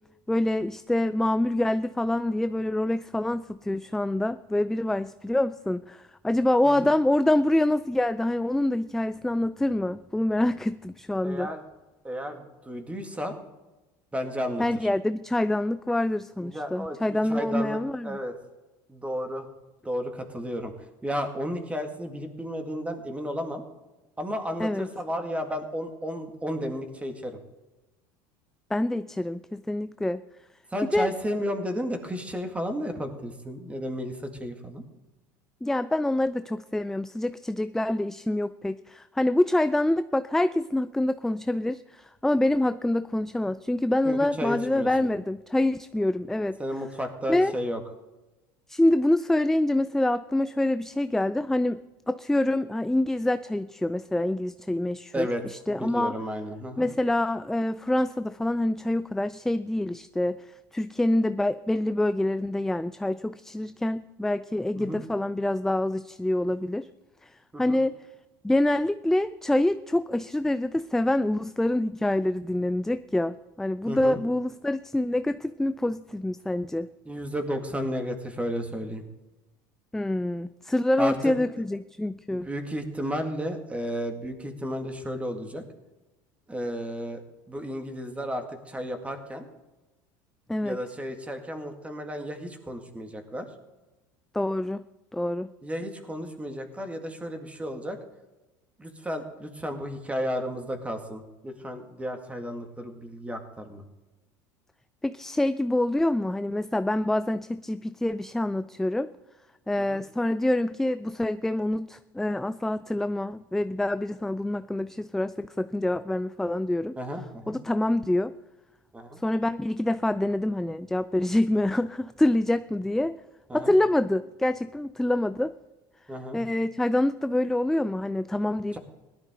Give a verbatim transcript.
Böyle işte mamul geldi falan diye böyle Rolex falan satıyor şu anda. Böyle biri var, hiç biliyor musun? Acaba o Hmm. adam oradan buraya nasıl geldi? Hani onun da hikayesini anlatır mı? Bunu merak ettim şu anda. Eğer eğer duyduysa bence Her anlatır. yerde bir çaydanlık vardır Ya sonuçta. o bir Çaydanlığı olmayan çaydanlık, var mı? evet, doğru doğru, katılıyorum. Ya onun hikayesini bilip bilmediğinden emin olamam. Ama anlatırsa Evet. var ya, ben on on on demlik çay içerim. Ben de içerim kesinlikle. Sen Bir çay de sevmiyorum dedin de kış çayı falan da yapabilirsin. Ya da Melisa çayı falan. ya ben onları da çok sevmiyorum. Sıcak içeceklerle işim yok pek. Hani bu çaydanlık bak herkesin hakkında konuşabilir ama benim hakkında konuşamaz. Çünkü ben Çünkü ona çay malzeme içmiyorsun. vermedim. Çay içmiyorum, evet. Senin mutfakta Ve şey yok. şimdi bunu söyleyince mesela aklıma şöyle bir şey geldi. Hani atıyorum ha, İngilizler çay içiyor mesela, İngiliz çayı meşhur Evet, işte, ama biliyorum aynen. Hı hı. mesela e, Fransa'da falan hani çay o kadar şey değil işte. Türkiye'nin de be- belli bölgelerinde yani çay çok içilirken belki Hı Ege'de hı. falan biraz daha az içiliyor olabilir. Hı hı. Hani genellikle çayı çok aşırı derecede seven ulusların hikayeleri dinlenecek ya. Hani Hı bu hı. da bu uluslar için negatif mi pozitif mi sence? yüzde doksan negatif, öyle söyleyeyim. Hmm. Sırlar ortaya Artık dökülecek çünkü. büyük ihtimalle e, büyük ihtimalle şöyle olacak. E, bu İngilizler artık çay yaparken ya da Evet. çay içerken muhtemelen ya hiç konuşmayacaklar, Doğru. Doğru. ya hiç konuşmayacaklar ya da şöyle bir şey olacak. Lütfen lütfen bu hikaye aramızda kalsın. Lütfen diğer çaydanlıkları bilgi aktarma. Peki şey gibi oluyor mu? Hani mesela ben bazen ChatGPT'ye bir şey anlatıyorum. Hı Ee, hı. sonra diyorum ki bu söylediklerimi unut. Ee, asla hatırlama. Ve bir daha biri sana bunun hakkında bir şey sorarsa sakın cevap verme falan diyorum. Aha, O aha, da tamam diyor. aha. Sonra ben bir iki defa denedim hani cevap verecek mi, hatırlayacak mı diye. Aha, Hatırlamadı. Gerçekten hatırlamadı. aha. Ee, çaydanlık da böyle oluyor mu? Hani tamam deyip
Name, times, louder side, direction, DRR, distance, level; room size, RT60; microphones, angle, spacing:
voice 1, 0.3-11.5 14.6-18.2 24.6-24.9 28.7-30.2 30.9-31.1 35.6-46.6 47.3-47.5 48.7-51.8 52.1-56.1 56.8-66.9 67.2-67.3 67.6-67.9 68.4-76.9 79.9-82.5 90.5-90.8 94.3-94.8 95.1-95.5 105.0-109.1 109.7-117.0 117.5-118.3 119.2-123.1 123.5-125.5 126.3-128.8, left 1 dB, 5° left, 13 dB, 0.3 m, -26 dB
voice 2, 11.2-11.6 12.0-13.4 14.1-14.9 16.4-18.3 18.9-19.5 19.8-23.6 24.2-27.4 30.7-34.8 44.1-44.9 46.6-47.8 55.1-56.9 64.7-65.0 67.5-67.8 73.9-74.2 77.1-79.0 81.0-81.3 82.3-85.6 86.5-87.2 87.5-89.5 90.6-93.5 95.6-98.0 98.8-103.8 109.8-110.0 117.0-117.6 118.9-119.2 123.5-123.7 126.1-126.4 128.7-128.8, equal, 10° right, 6 dB, 2.1 m, -33 dB
17.0 x 12.0 x 3.8 m, 1.1 s
hypercardioid pair, 90°, 11 cm